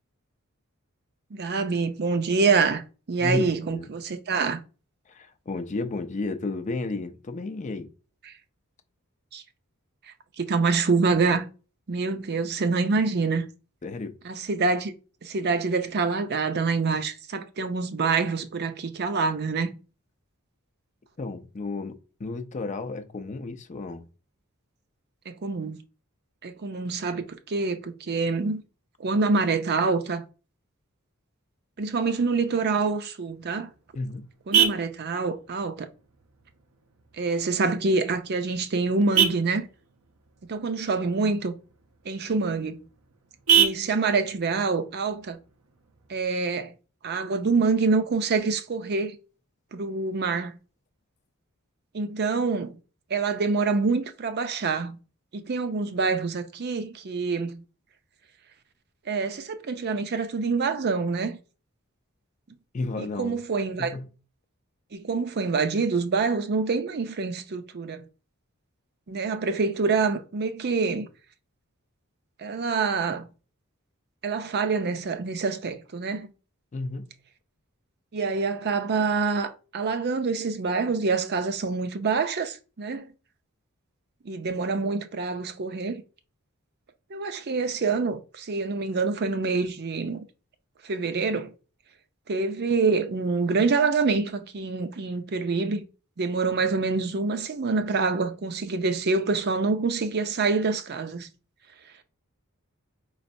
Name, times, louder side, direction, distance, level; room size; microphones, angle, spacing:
voice 1, 1.3-2.8 3.1-4.6 8.3-8.4 9.3-9.4 10.4-11.4 11.9-13.4 14.2-14.9 15.2-19.7 25.3-25.8 26.4-28.6 29.0-30.2 31.8-33.7 34.5-35.9 37.2-39.7 40.5-41.5 42.1-42.8 43.6-45.4 46.1-46.7 47.0-49.2 49.7-50.6 51.9-52.7 53.1-55.0 55.3-57.6 59.1-61.4 63.0-63.9 64.9-68.0 69.1-71.1 72.4-73.3 74.2-76.3 78.1-83.1 84.2-86.0 87.1-90.2 90.8-91.5 92.3-95.8 96.2-101.3, right 4 dB, 50° right, 0.6 m, -26 dB
voice 2, 3.2-3.9 5.1-7.9 13.8-14.2 21.2-24.0 33.9-34.3 62.7-63.4 63.8-64.1 76.7-77.1, left 3 dB, 35° left, 0.5 m, -32 dB
Vehicle horn car horn honking, 33.3-46.3, right 8 dB, 85° right, 0.7 m, -30 dB
5.0 x 3.2 x 2.6 m
head